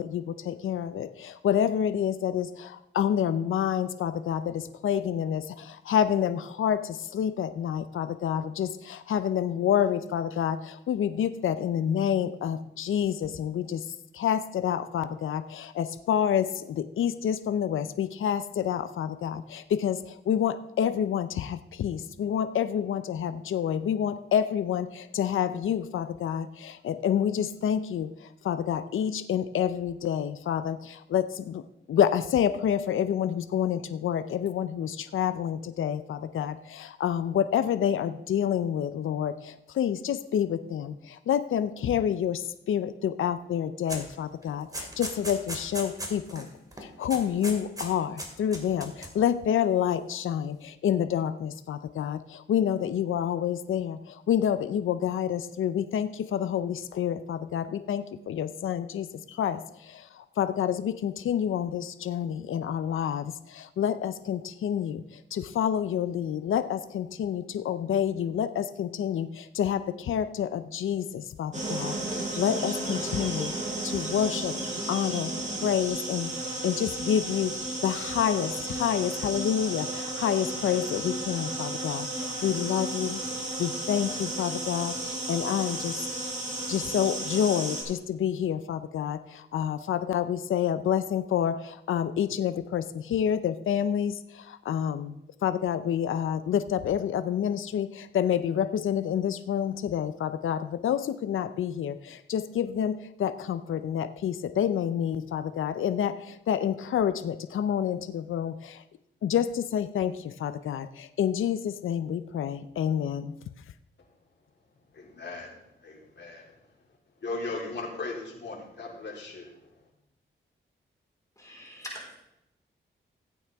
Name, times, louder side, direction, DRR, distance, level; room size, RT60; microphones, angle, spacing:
voice 1, 0.0-13.8 14.1-28.1 28.4-31.6 31.9-40.9 41.3-46.5 46.8-54.0 54.3-59.1 59.4-59.6 60.4-65.0 65.3-73.5 73.8-74.5 74.9-75.4 75.6-76.3 76.6-77.5 77.8-83.2 83.6-86.0 86.7-94.2 94.5-95.1 95.4-108.8 109.2-113.3, left 9 dB, 80° left, 12 dB, 0.5 m, -28 dB
sound 1, 43.9-44.1 44.4-46.5 46.7-46.8 47.1-47.9 48.2-49.2, right 1 dB, 20° right, 2.4 m, -37 dB
sound 2, 71.5-87.8, right 2 dB, 35° right, 4.4 m, -33 dB
voice 2, 114.9-115.5 115.8-116.4 117.2-119.5, left 3 dB, 60° left, -2 dB, 3.5 m, -37 dB
voice 3, 121.4-122.2, left 1 dB, 15° left, -3 dB, 4.3 m, -42 dB
15.5 x 8.6 x 3.5 m, 0.84 s
cardioid pair, 75°, 20 cm